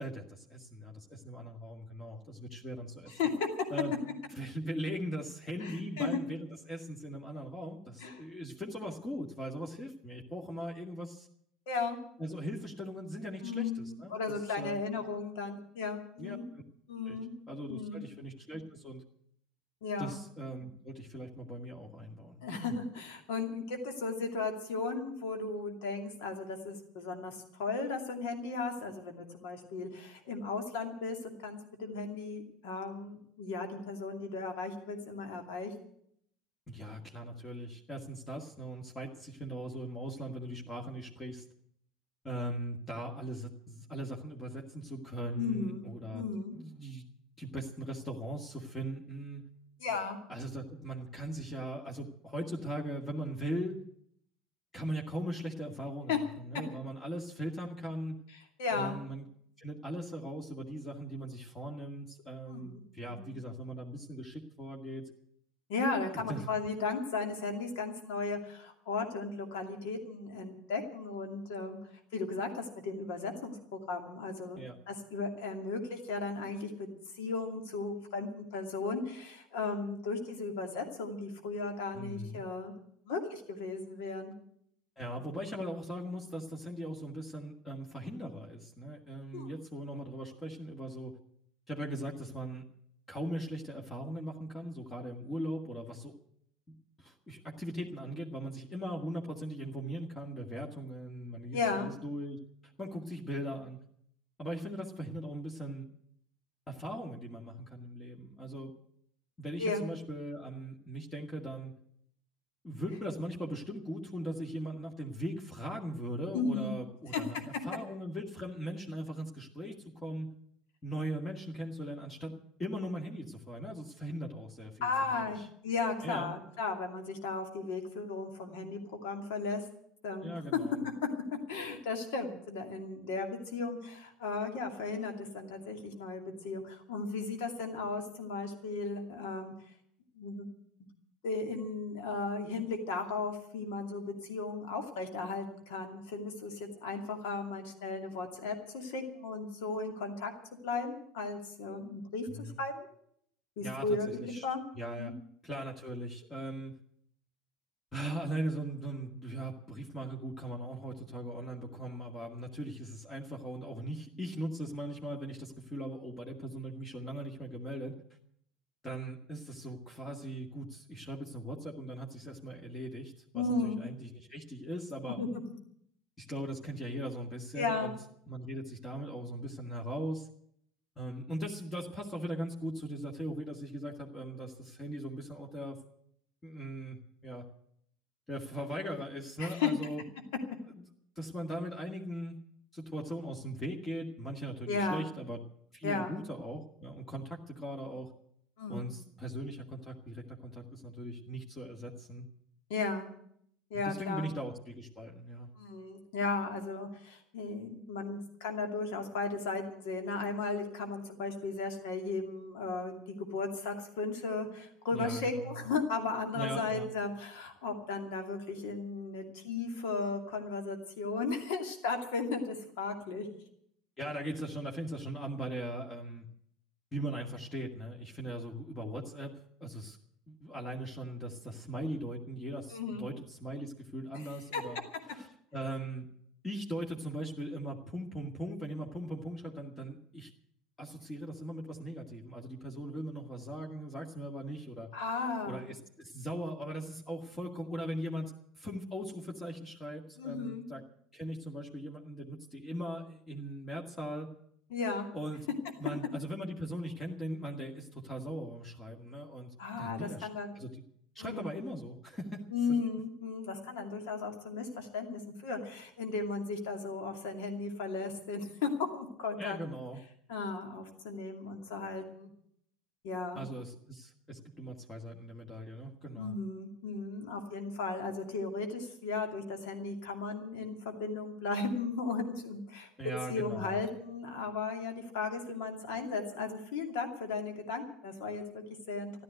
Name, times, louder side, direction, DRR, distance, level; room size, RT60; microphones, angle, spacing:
voice 1, 0.0-3.2 3.7-3.9 4.4-11.3 12.2-14.8 16.2-16.4 17.1-17.2 17.5-19.0 20.0-22.4 36.7-41.4 42.2-46.2 46.5-47.1 47.4-49.4 50.3-53.8 54.7-58.2 58.7-59.3 59.6-65.1 66.3-66.5 74.6-74.8 81.9-82.4 85.0-91.1 91.7-92.6 93.1-96.1 96.7-102.4 102.8-103.8 104.4-105.9 106.7-108.7 109.4-111.7 112.6-120.3 120.8-125.5 126.0-126.3 130.2-130.8 152.3-152.6 153.6-153.9 154.2-154.5 154.8-155.1 155.4-156.7 157.9-168.0 168.8-175.2 176.2-177.9 178.3-180.3 181.0-185.8 186.4-187.4 188.3-190.0 190.8-190.9 191.2-192.4 192.7-195.4 195.7-198.1 198.7-202.3 203.8-205.5 214.9-215.6 216.3-216.9 224.0-226.3 226.9-229.3 229.6-230.0 230.3-234.8 235.1-235.3 235.5-236.1 236.4-240.3 240.8-244.9 245.2-250.8 251.1-254.3 255.1-255.4 255.8-260.3 260.6-260.8 261.1-262.8 269.4-270.0 273.4-276.4 283.0-283.8, equal, 20° left, 1 dB, 2.1 m, -40 dB
voice 2, 3.1-3.5 5.6-6.2 8.0-8.2 11.7-12.0 13.4-13.8 14.1-16.4 16.9-17.3 17.7-18.0 19.8-20.2 22.4-35.7 45.4-45.8 46.1-46.6 49.8-50.2 56.1-56.2 58.6-59.0 62.5-62.8 63.1-63.3 65.7-71.8 72.1-76.9 77.2-82.8 83.1-84.3 85.2-85.3 89.3-89.5 101.5-101.9 109.6-109.8 116.3-116.8 117.1-117.4 124.8-129.6 130.0-130.6 131.0-131.1 131.5-139.5 140.2-140.5 141.2-150.3 150.6-152.9 153.6-154.6 155.0-155.1 173.3-173.8 175.1-175.3 177.6-177.9 189.4-189.7 194.7-195.1 195.8-196.1 198.6-198.9 202.7-203.1 203.7-204.3 205.6-223.3 232.7-233.1 234.1-234.2 234.5-234.6 244.9-245.7 250.2-250.6 254.7-255.1 259.6-260.5 261.2-261.5 262.5-269.6 270.3-272.3 273.0-273.4 276.2-282.9 283.3-289.1, left 4 dB, 65° left, 5 dB, 2.5 m, -35 dB
14.0 x 12.0 x 8.0 m, 0.68 s
figure-of-eight pair, 65°, 0 cm